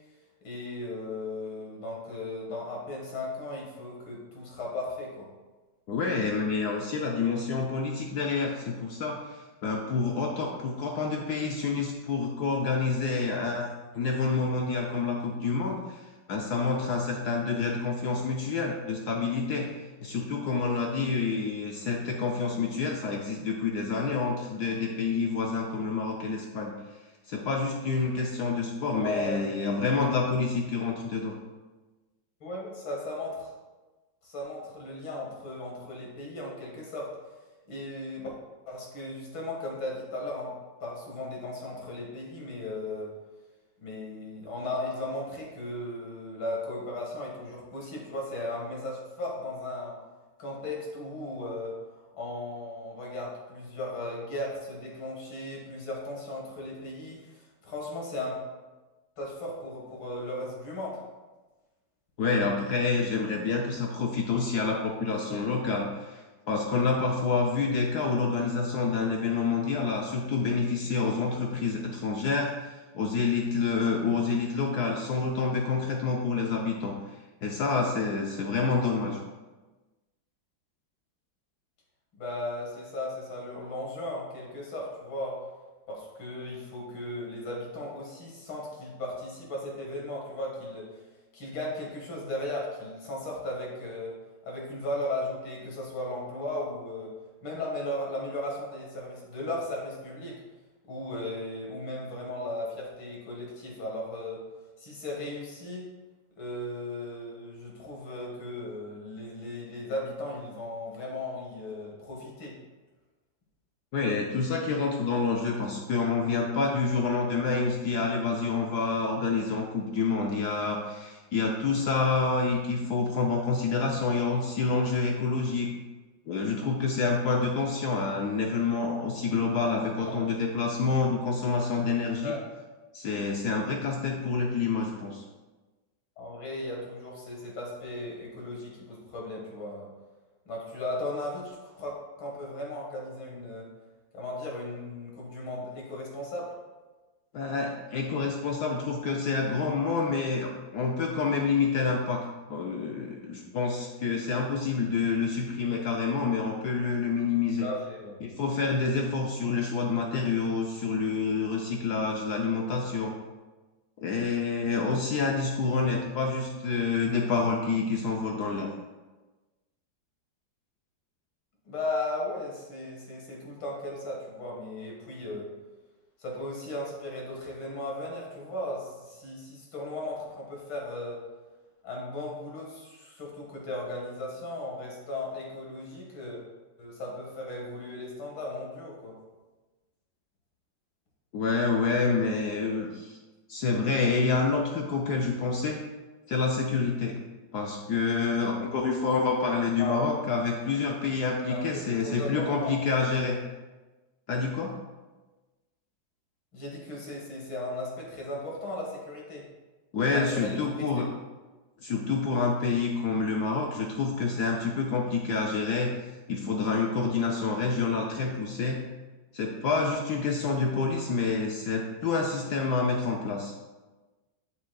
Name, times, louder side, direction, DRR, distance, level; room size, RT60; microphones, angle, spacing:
voice 1, 0.4-5.3 28.9-29.5 32.4-33.5 34.2-37.1 37.7-38.3 38.7-40.5 40.8-43.1 43.8-50.0 50.4-58.4 59.2-61.0 82.1-85.4 85.9-90.9 91.3-94.1 94.4-97.1 97.4-100.4 100.8-104.4 104.8-105.9 106.4-112.6 129.9-130.2 132.2-132.4 136.2-139.9 140.5-143.7 144.1-146.5 157.6-158.2 171.7-175.5 176.2-181.2 181.8-186.4 186.8-189.2 199.8-200.1 201.5-202.7 206.5-209.5 210.1-211.0, left 1 dB, 90° left, -2 dB, 2.4 m, -36 dB
voice 2, 5.9-13.7 13.9-26.7 27.3-31.3 32.9-33.0 62.2-76.9 77.4-79.2 113.9-125.7 126.3-132.4 132.9-135.2 147.3-157.7 158.2-163.1 164.0-168.7 191.3-193.2 193.5-195.8 196.3-197.1 197.5-203.4 204.3-204.7 209.9-211.1 211.8-218.8 219.3-223.5, left 4 dB, 65° left, 1 dB, 1.1 m, -28 dB
9.0 x 7.1 x 2.3 m, 1.2 s
omnidirectional pair, 2.1 m